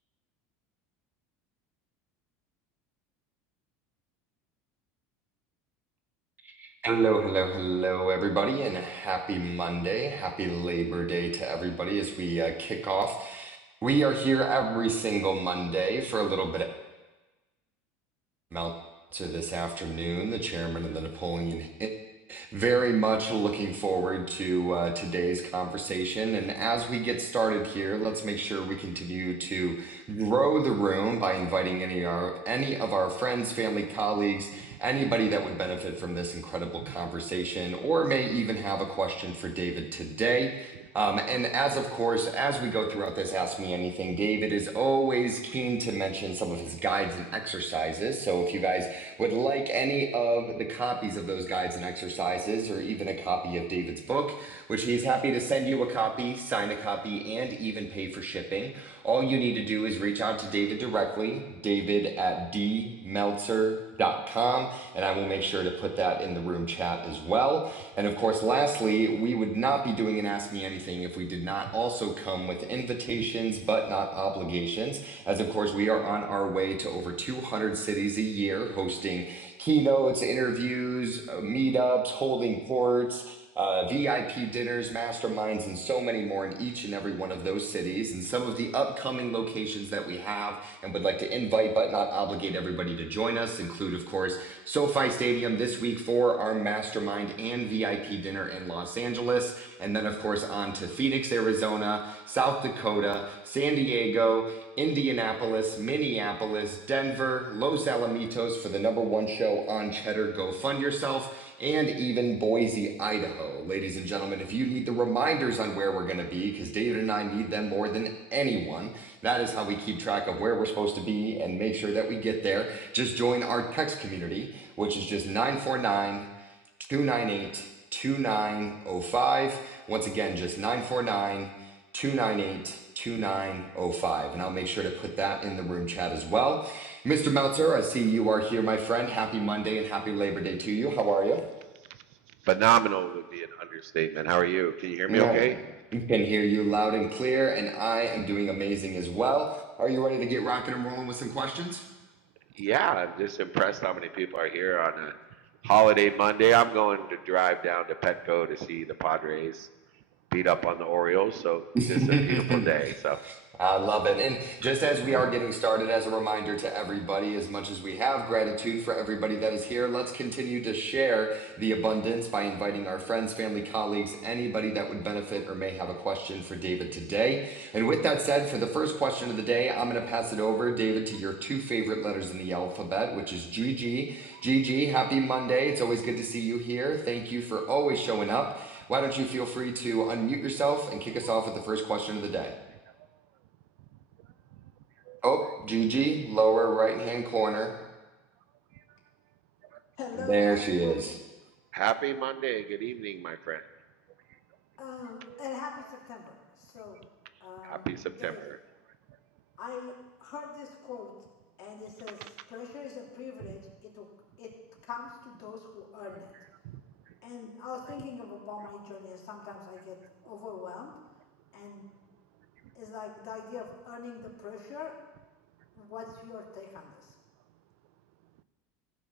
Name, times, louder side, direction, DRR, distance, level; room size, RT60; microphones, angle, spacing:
voice 1, 6.6-13.6 13.8-16.7 18.5-18.7 19.1-21.9 22.3-126.3 126.9-141.4 145.1-145.5 145.9-149.5 149.8-151.8 161.7-162.9 163.2-192.5 195.2-197.8 200.2-201.2, right 4 dB, 25° right, 4 dB, 1.6 m, -29 dB
voice 2, 142.5-145.5 152.6-155.1 155.6-159.7 160.3-161.6 162.2-163.2 165.1-165.3 195.1-195.2 201.7-203.6 207.7-208.0 208.2-208.3, right 14 dB, 75° right, 14 dB, 0.6 m, -26 dB
voice 3, 200.0-201.2 204.8-207.0 207.4-208.5 209.6-209.9 210.2-211.1 211.6-214.1 214.4-214.5 214.8-216.3 217.2-220.0 220.2-220.9 221.5-221.9 222.7-224.9 225.7-227.2, left 6 dB, 55° left, -1 dB, 2.9 m, -43 dB
15.0 x 6.3 x 5.8 m, 1.1 s
supercardioid pair, 115°, 7 cm